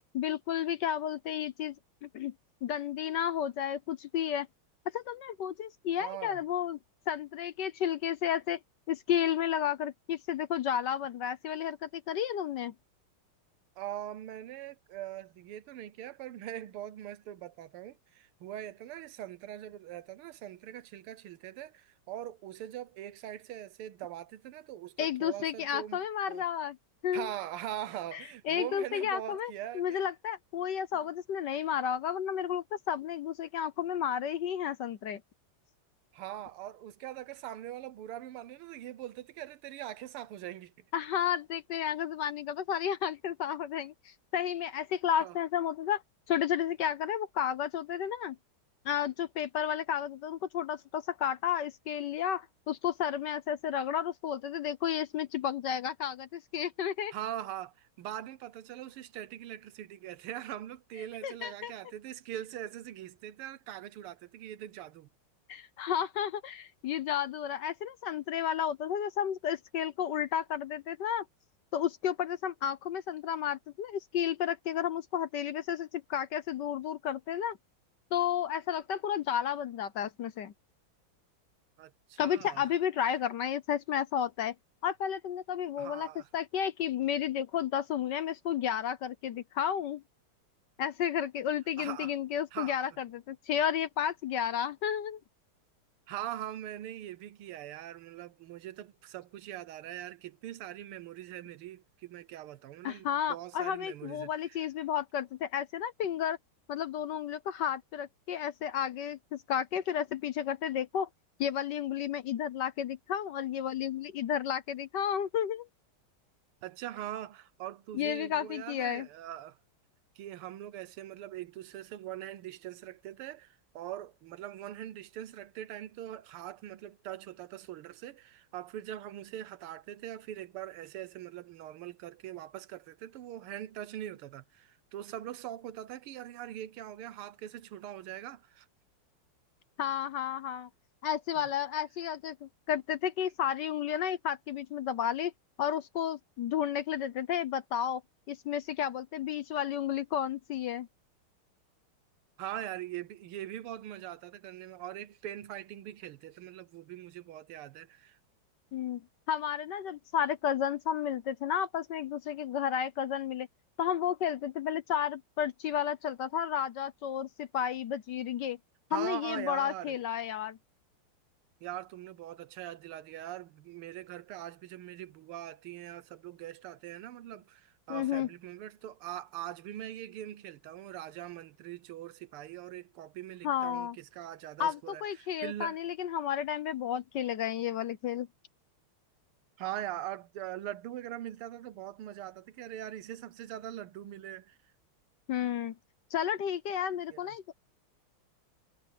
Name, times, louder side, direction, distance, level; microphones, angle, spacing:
voice 1, 0.1-1.7 2.0-2.3 2.6-4.5 4.9-6.8 7.1-8.6 8.9-12.7 25.0-26.8 27.0-27.3 28.1-35.2 40.9-46.0 46.3-48.4 48.8-57.1 61.2-61.7 65.5-71.3 71.7-77.6 78.1-80.5 82.2-84.5 84.8-86.1 86.3-90.0 90.8-95.2 102.8-106.4 106.7-111.1 111.4-115.7 117.9-119.1 139.8-140.7 141.0-145.3 145.6-148.0 148.3-150.9 158.7-159.0 159.3-163.5 163.8-168.6 168.9-170.6 177.9-178.3 183.4-184.0 184.6-188.3 195.3-195.7 196.1-197.5, left 9 dB, 65° left, 1.3 m, -32 dB
voice 2, 6.0-6.4 13.8-26.0 26.3-26.4 27.1-30.1 30.9-31.1 31.5-31.6 36.1-40.7 45.2-45.4 57.1-65.1 81.8-82.7 85.8-86.3 91.8-92.1 92.5-92.9 96.1-104.6 116.6-119.6 120.2-138.7 141.4-141.5 152.4-158.2 168.9-170.0 171.6-185.8 189.6-194.6 197.1-197.4, right 12 dB, 85° right, 1.7 m, -42 dB
omnidirectional pair, 2.4 m